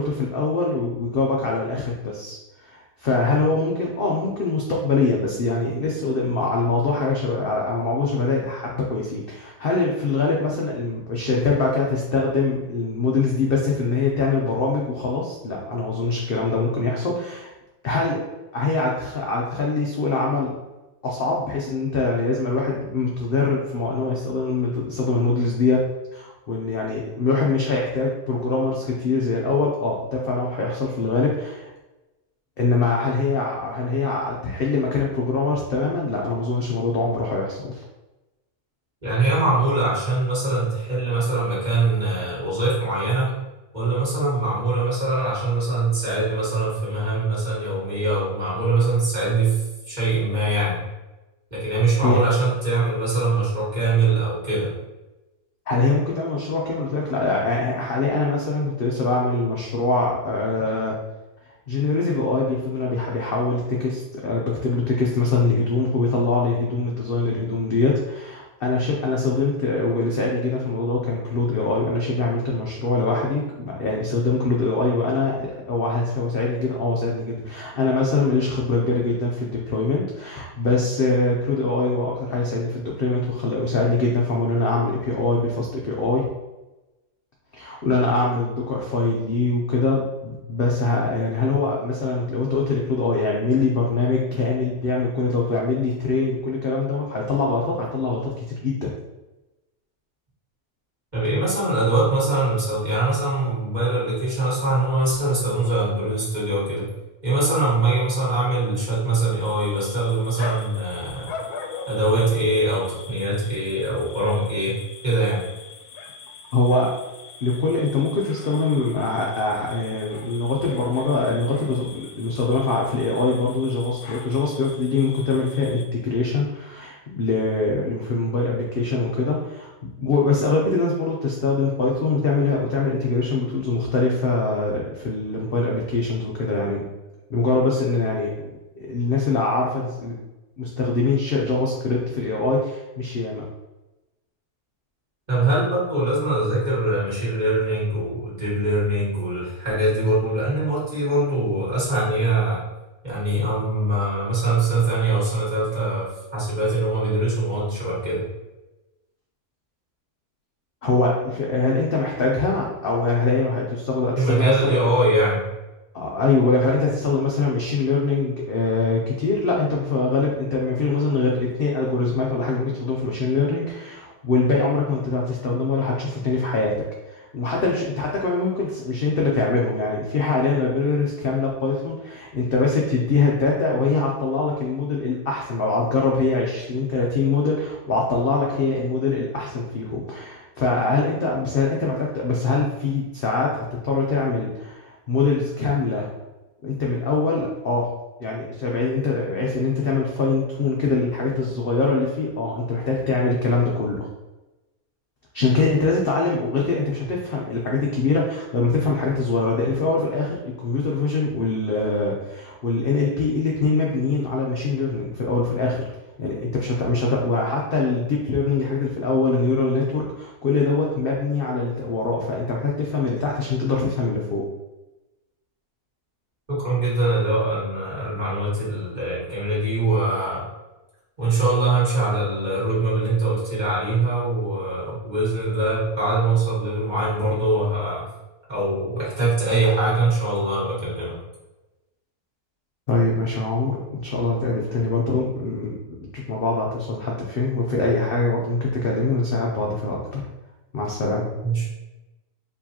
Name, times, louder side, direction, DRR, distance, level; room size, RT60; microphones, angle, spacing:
voice 1, 0.0-17.5 17.8-18.2 18.5-20.5 21.0-25.8 26.1-31.7 32.6-37.8 52.0-52.2 55.7-60.9 61.7-86.3 87.5-98.9 116.5-116.9 117.4-129.7 130.0-136.8 137.3-138.5 138.8-140.2 140.6-143.5 160.8-164.9 165.9-176.7 177.0-196.1 196.6-197.9 198.2-204.1 205.3-215.8 216.2-224.4 242.9-250.2 250.7-251.3, left 3 dB, 65° left, -1 dB, 0.5 m, -23 dB
voice 2, 39.0-43.3 43.7-49.6 49.9-50.8 51.5-54.7 101.1-106.9 107.2-111.3 111.9-114.8 115.0-115.4 145.3-152.6 153.0-158.2 164.2-165.4 226.5-230.4 231.2-238.0 238.5-241.2 251.4-251.6, right 2 dB, 30° right, -9 dB, 1.7 m, -22 dB
sound 1, 109.4-125.9, left 5 dB, 80° left, 1.1 m, -41 dB
4.6 x 3.0 x 2.8 m, 1.0 s
omnidirectional pair, 1.6 m